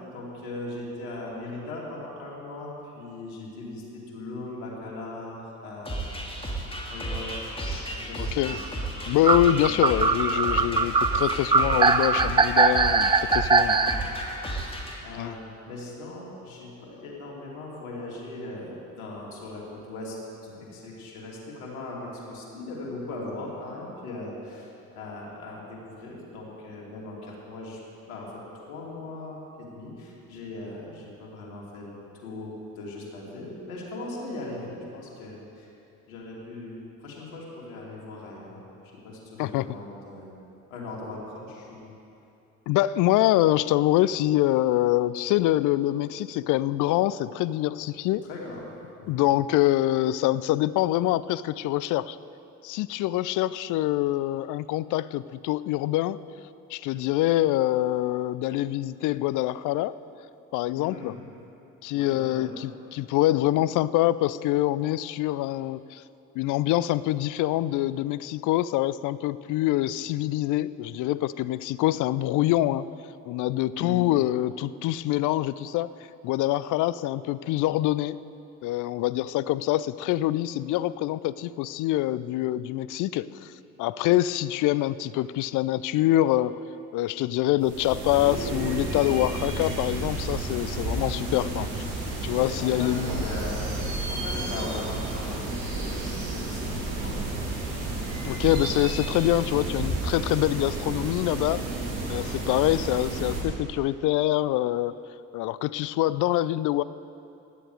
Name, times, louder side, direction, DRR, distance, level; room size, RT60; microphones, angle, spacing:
voice 1, 0.0-6.4 6.9-9.1 9.6-9.8 11.1-11.4 13.6-14.0 14.6-28.4 28.7-31.9 32.2-35.7 36.1-40.4 40.7-41.9 48.2-48.6 49.0-49.2 60.8-61.1 61.9-62.5 73.8-74.1 91.0-91.6 92.2-93.8 94.1-97.5 98.0-98.1 102.4-102.6, left 2 dB, 70° left, -3 dB, 2.8 m, -39 dB
sound 1, 5.8-15.0, right 1 dB, 15° left, 2.7 m, -33 dB
voice 2, 8.2-8.6 9.1-13.8 15.2-15.3 39.4-39.7 42.7-48.2 49.1-52.2 52.6-56.2 56.7-59.9 60.5-61.2 61.8-66.0 66.4-72.9 73.3-75.9 76.2-78.2 78.6-83.5 83.8-86.6 86.9-91.7 92.2-93.2 98.2-101.6 102.1-105.0 105.3-106.8, left 15 dB, 50° left, 18 dB, 0.5 m, -25 dB
sound 2, 9.2-14.0, right 4 dB, 10° right, 0.5 m, -21 dB
sound 3, 87.6-103.4, right 2 dB, 70° right, 3.9 m, -31 dB
16.5 x 11.5 x 4.9 m, 2.8 s
figure-of-eight pair, 50°, 42 cm